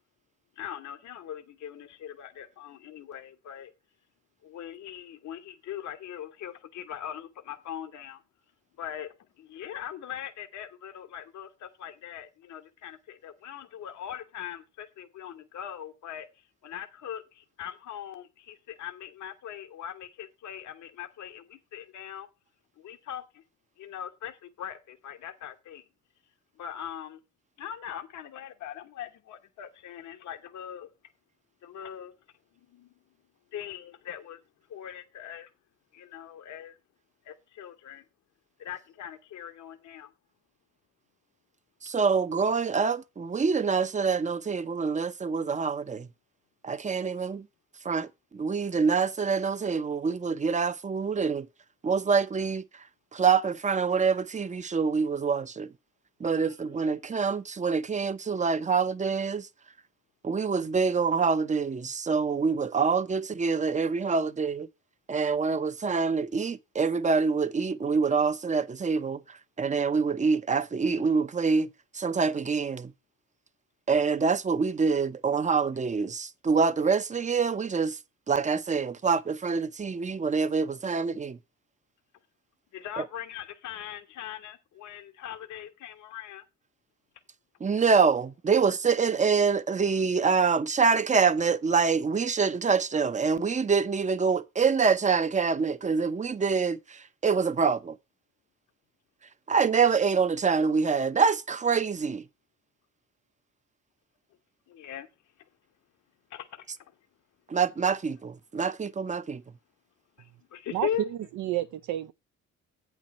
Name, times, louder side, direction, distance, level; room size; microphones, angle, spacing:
voice 1, 0.6-3.7 4.4-8.2 8.8-9.1 9.4-22.3 22.8-23.4 23.8-25.8 26.6-27.2 27.6-30.9 31.6-32.1 32.7-32.9 33.5-34.4 34.7-35.5 35.9-36.8 37.2-38.0 38.6-40.1 56.3-56.6 56.8-57.0 82.7-86.4 104.7-105.1 106.3-106.7 110.2-111.1, left 10 dB, 70° left, 1.0 m, -40 dB
voice 2, 41.8-46.1 46.6-47.5 47.8-51.5 51.8-52.6 53.1-55.7 56.2-59.5 60.2-64.7 65.1-69.2 69.6-71.7 71.9-72.9 73.9-78.0 78.3-81.4 83.0-83.1 87.6-98.0 99.5-102.2 107.5-109.4, right 5 dB, 25° right, 0.6 m, -26 dB
voice 3, 110.7-112.1, right 12 dB, 70° right, 0.5 m, -30 dB
8.4 x 4.5 x 6.3 m
cardioid pair, 90°, 30 cm